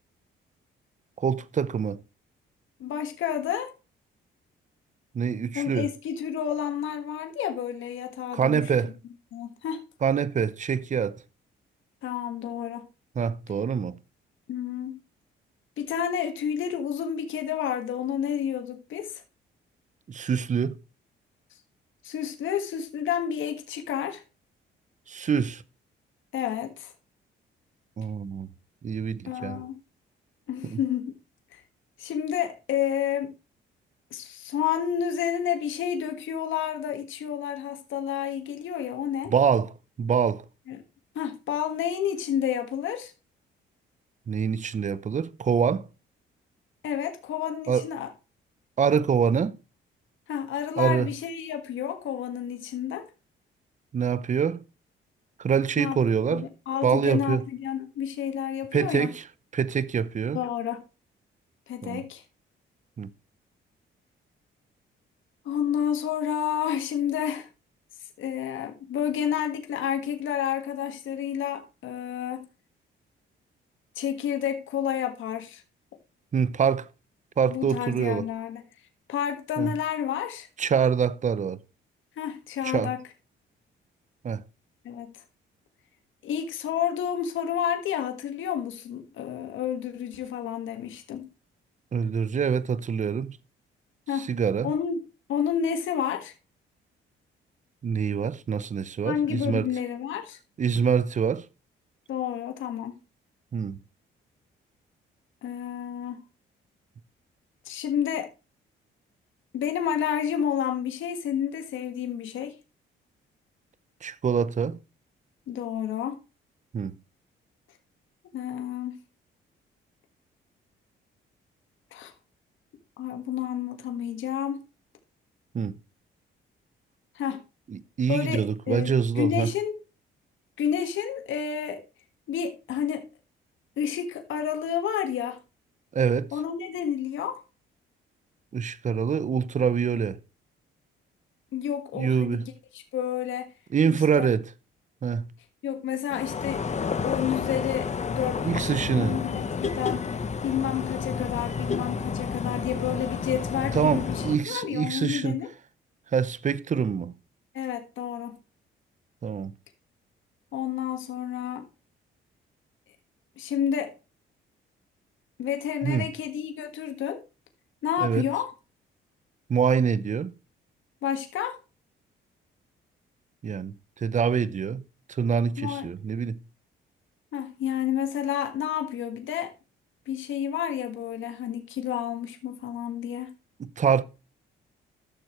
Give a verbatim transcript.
Koltuk takımı. Başka adı? Ne? Bunun Üçlü. eski türü olanlar vardı ya, böyle yatağa dönüştürülen. Kanepe. Heh, Kanepe. Çekyat. tamam, doğru. Ha, doğru mu? Hmm. Bir tane tüyleri uzun bir kedi vardı. Ona ne diyorduk biz? Süslü. Süslü. Süslüden bir ek çıkar. Süs. Evet. Hmm, iyi bildik ya. Aa. Şimdi e, soğanın üzerine bir şey döküyorlar da içiyorlar, hastalığa iyi geliyor ya, o ne? Bal. Bal. Hah, bal neyin içinde yapılır? Neyin içinde yapılır? Kovan. Evet, kovanın A- içine. arı kovanı. Ha, arılar bir Arı şey yapıyor kovanın içinde. ne yapıyor? Ne Kraliçeyi yapıyor koruyorlar. böyle? Bal Altıgen yapıyor. altıgen bir şeyler yapıyor ya. Petek. Petek yapıyor. Doğru. Hı, Petek. hı. Ondan sonra şimdi e, böyle genellikle erkekler arkadaşlarıyla e, çekirdek kola yapar Hı, park. Parkta bu tarz oturuyorlar. yerlerde. Parkta Hı. neler var? Çardaklar var. Heh, Ça çardak. Heh. Evet. İlk sorduğum soru vardı ya, hatırlıyor musun? Ee, öldürücü falan demiştim. Öldürücü, evet, hatırlıyorum. Heh, Sigara. onun onun nesi var? Neyi var? Nasıl nesi var? Hangi İzmarit. bölümleri var? İzmariti var. Doğru, tamam. Hı. Ee, şimdi benim alerjim olan bir şey, senin de sevdiğin bir şey. Çikolata. Doğru. Hı. Ee, ay, bunu anlatamayacağım. Hı. Heh, İ- İyi böyle gidiyorduk. Bence e, hızlı ol. Heh. güneşin güneşin e, bir hani ışık aralığı var ya, Evet. ona ne deniliyor? Işık aralığı ultraviyole. Yok, o hani U V. geniş böyle işte, İnfrared. Heh. yok mesela işte on üzeri dört X ışını. milimetre'den bilmem kaça kadar bilmem kaça kadar diye böyle bir cetvel gibi Tamam. bir şey X, var ya, ona X ne ışın. denir? Ha, spektrum mu? Evet, doğru. Tamam. Ondan sonra şimdi Hı. veterinere kediyi götürdün. Ne yapıyor? Evet. Muayene ediyor. Başka? Yani tedavi ediyor. Tırnağını Mu- kesiyor. Ne bileyim. Heh, yani mesela ne yapıyor, bir de bir şeyi var ya böyle, hani kilo almış mı falan diye. Tart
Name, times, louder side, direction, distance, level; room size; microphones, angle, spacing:
voice 1, 1.2-2.0 5.1-5.9 8.3-8.9 10.0-11.2 13.2-14.0 20.1-20.8 25.1-25.6 28.0-28.5 28.8-29.6 30.6-30.8 39.3-39.7 40.0-40.4 44.3-45.9 47.7-47.8 48.8-49.6 50.8-51.1 53.9-54.6 55.4-56.5 56.8-57.4 58.7-59.2 59.5-60.4 61.8-62.0 63.0-63.1 76.3-76.9 77.4-78.3 79.6-79.7 80.6-81.6 82.6-82.9 84.2-84.4 91.9-93.4 94.1-94.7 97.8-99.7 100.6-101.5 103.5-103.8 114.0-114.8 116.7-117.0 125.5-125.8 127.7-129.5 135.9-136.3 138.5-140.2 141.9-142.4 143.7-144.5 145.0-145.3 148.4-149.2 153.7-155.4 156.1-157.1 159.2-159.5 165.8-166.1 168.0-168.2 169.5-170.3 173.4-174.8 175.1-176.4 183.6-184.0, right 7 dB, 40° right, 0.8 m, -25 dB
voice 2, 2.8-3.7 5.5-8.7 9.3-9.8 12.0-12.9 14.5-15.0 15.8-19.2 22.0-24.2 26.3-26.9 29.3-29.7 30.5-31.1 31.5-31.6 32.0-33.3 34.1-39.3 40.7-40.8 41.1-43.1 46.8-48.1 50.3-53.1 55.8-56.0 56.3-59.1 60.3-60.8 61.7-62.2 65.4-67.5 68.2-72.5 73.9-75.6 77.5-78.6 79.1-80.5 82.2-83.0 84.8-85.1 86.2-91.3 94.1-94.3 94.6-95.0 95.3-96.3 99.0-100.4 102.1-102.9 105.4-106.2 107.6-108.3 109.5-112.5 115.5-116.2 118.3-119.0 121.9-122.1 123.0-124.6 127.1-127.4 128.1-129.8 130.6-131.8 132.3-133.0 133.8-135.4 136.3-137.4 141.5-142.4 142.7-143.5 143.9-144.3 145.6-150.0 150.4-155.5 157.5-158.4 160.5-161.7 163.4-163.9 165.4-167.2 167.8-168.5 171.0-171.6 175.6-175.9 177.3-179.5 180.1-183.3, left 9 dB, 75° left, 1.6 m, -30 dB
sound 1, 146.1-154.4, left 5 dB, 35° left, 1.0 m, -30 dB
13.5 x 6.9 x 3.1 m
cardioid pair, 90°, 20 cm